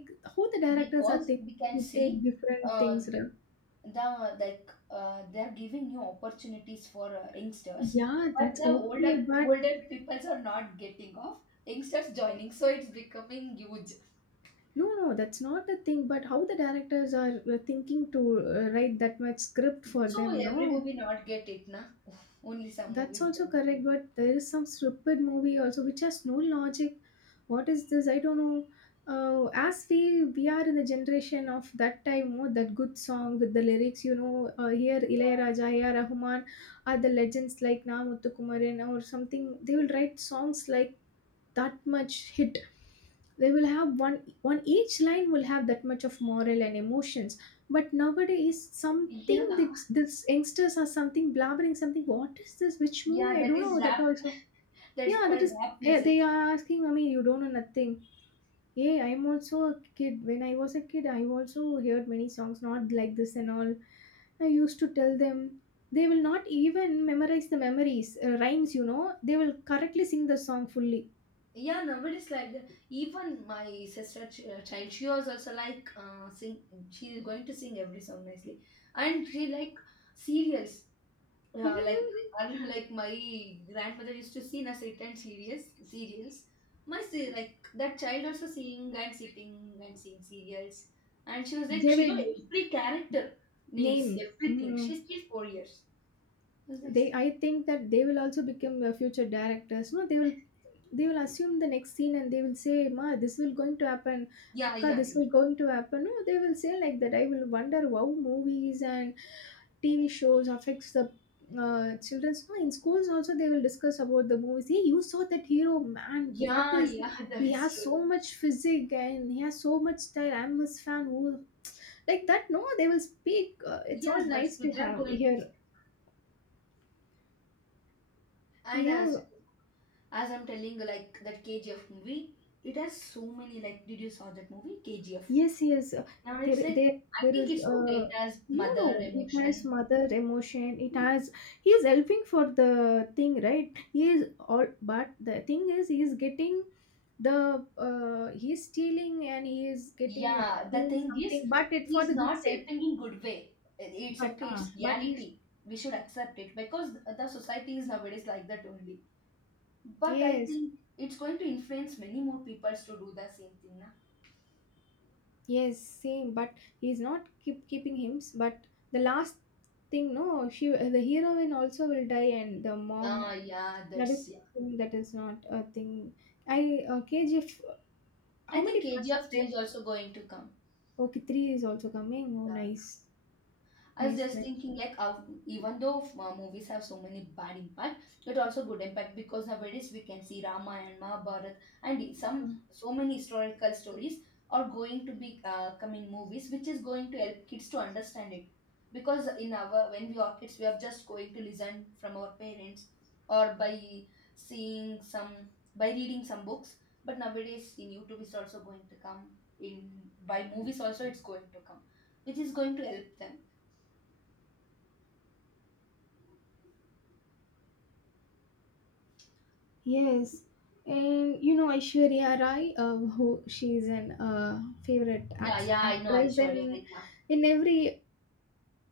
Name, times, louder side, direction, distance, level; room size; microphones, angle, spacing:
voice 1, 0.0-1.4 1.7-3.3 7.8-9.5 14.8-20.8 22.9-26.9 27.5-28.6 29.1-40.9 41.6-42.5 43.4-44.2 44.4-54.3 55.1-55.5 55.8-58.0 58.8-64.1 64.4-65.5 65.9-71.0 81.6-82.3 91.7-92.2 93.8-94.2 94.5-94.9 96.8-100.3 100.9-104.5 104.8-111.1 111.5-116.9 117.4-121.4 121.7-125.5 128.7-129.2 135.3-136.1 136.4-136.9 137.2-138.1 138.5-146.6 147.2-150.5 150.7-151.0 151.3-152.6 154.2-155.2 160.0-160.5 165.5-165.8 166.0-167.2 167.5-168.5 168.9-169.3 169.9-173.2 173.9-174.2 174.5-176.1 176.5-177.7 178.5-178.8 179.3-179.4 181.0-182.9 184.0-184.5 192.2-192.6 219.9-220.3 220.9-227.9, left 4 dB, 70° left, 0.5 m, -29 dB
voice 2, 0.7-2.1 2.6-3.1 3.8-4.6 4.9-7.9 8.3-11.4 11.7-14.0 20.1-23.8 35.2-35.4 49.1-49.8 53.1-54.4 54.8-56.1 71.5-78.6 78.9-79.7 80.2-80.8 81.5-82.0 82.3-86.4 86.9-90.8 91.3-93.3 93.7-95.8 96.7-97.0 104.5-105.2 116.3-118.0 123.9-125.2 128.6-129.1 130.1-132.3 132.6-135.3 136.2-136.8 137.1-139.6 150.0-151.4 151.9-153.5 153.8-155.3 155.6-159.0 159.8-160.7 161.0-163.9 173.0-174.4 178.5-180.5 182.4-182.7 184.0-194.2 194.5-198.4 198.9-202.8 203.3-204.0 204.5-205.5 205.7-206.7 207.0-209.3 209.6-211.8 212.3-213.4 225.4-227.1, left 1 dB, 25° left, 1.7 m, -36 dB
3.8 x 3.1 x 3.8 m
head